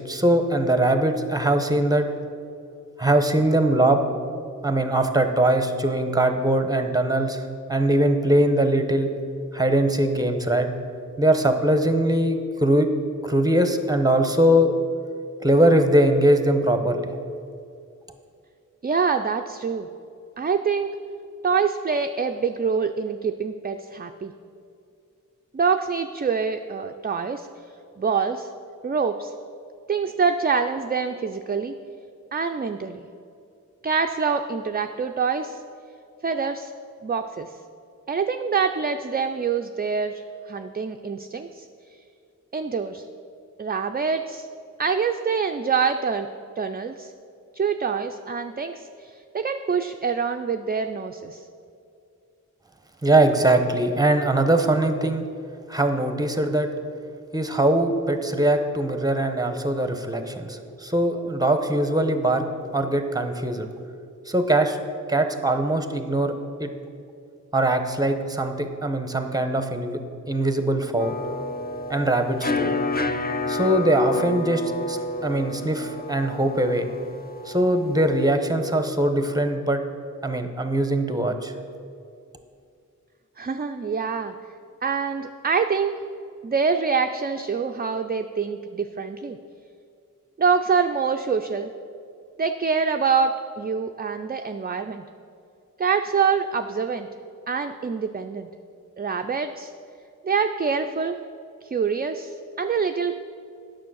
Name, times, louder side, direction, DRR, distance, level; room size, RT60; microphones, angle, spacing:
voice 1, 0.0-2.1 3.0-4.0 4.6-7.4 7.7-9.1 9.5-10.7 11.2-12.9 13.2-14.7 15.4-17.1 53.0-55.2 55.7-56.7 57.3-62.5 62.7-63.7 64.3-64.8 65.1-66.3 66.6-66.7 67.5-70.0 70.3-71.2 71.9-72.8 73.5-74.6 74.9-76.9 77.5-79.8 80.2-81.5, right 1 dB, 10° right, 7 dB, 0.8 m, -21 dB
voice 2, 18.8-19.9 20.4-20.9 21.4-24.3 25.5-27.5 28.0-28.5 28.8-29.3 29.9-31.8 32.3-33.1 33.8-35.6 36.2-36.7 37.0-37.6 38.1-41.7 42.5-43.0 43.6-44.5 44.8-46.3 46.6-47.1 47.5-51.5 83.4-84.3 84.8-86.0 86.4-89.4 90.4-91.7 92.4-95.0 95.8-97.1 97.5-98.5 99.0-99.7 100.2-101.2 101.7-103.2, right 5 dB, 30° right, 6 dB, 0.4 m, -25 dB
sound 1, 71.0-78.4, left 2 dB, 30° left, 0.5 m, -30 dB
9.5 x 6.4 x 6.2 m, 2.4 s
wide cardioid pair, 65°, 32 cm